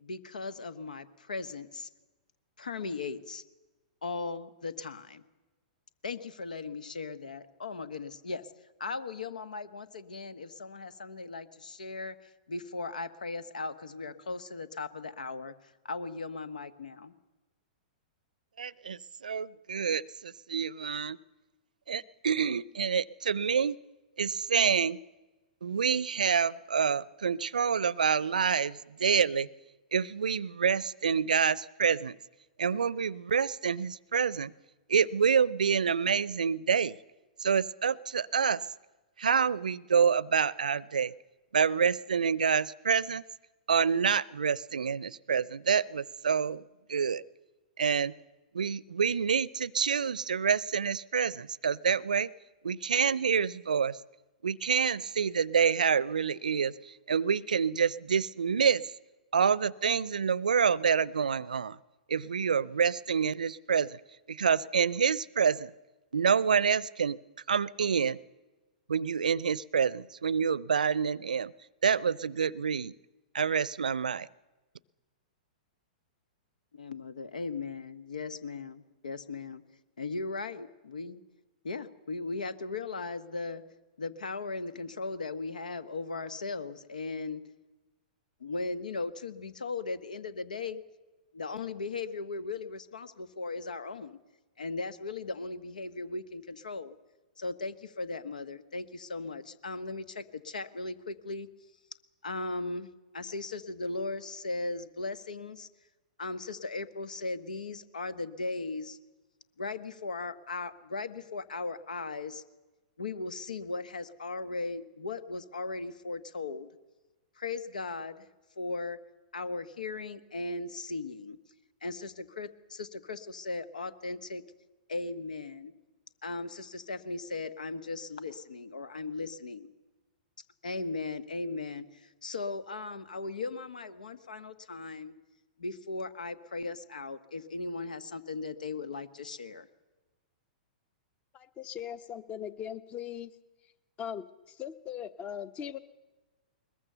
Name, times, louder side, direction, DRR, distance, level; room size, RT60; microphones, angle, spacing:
voice 1, 0.0-1.9 2.6-3.4 4.0-5.2 6.0-8.5 8.8-12.2 12.5-15.5 15.8-17.1 76.7-79.6 80.0-81.2 81.6-83.6 84.0-87.4 88.4-90.8 91.3-94.2 94.6-97.0 97.4-101.5 102.2-102.9 103.1-105.7 106.2-109.0 109.6-112.4 113.0-116.7 117.4-118.3 118.6-119.0 119.3-121.4 121.8-124.4 124.9-125.7 126.2-129.7 130.6-135.1 135.6-139.7, left 3 dB, 75° left, 14 dB, 1.4 m, -37 dB
voice 2, 18.6-21.2 21.9-23.8 24.2-25.0 25.6-29.5 29.9-32.2 32.6-34.5 34.9-37.0 37.4-38.6 39.2-41.1 41.5-43.2 43.7-46.6 46.9-47.2 47.8-48.1 48.5-52.3 52.6-54.0 54.4-58.9 59.3-61.8 62.1-64.0 64.3-65.7 66.1-67.2 67.5-68.2 68.9-71.5 71.8-72.9 73.3-74.3, right 6 dB, 75° right, 23 dB, 0.6 m, -27 dB
voice 3, 141.3-143.3 144.0-145.8, left 9 dB, 30° left, 15 dB, 1.1 m, -39 dB
21.5 x 21.0 x 6.9 m, 1.1 s
figure-of-eight pair, 110°, 4 cm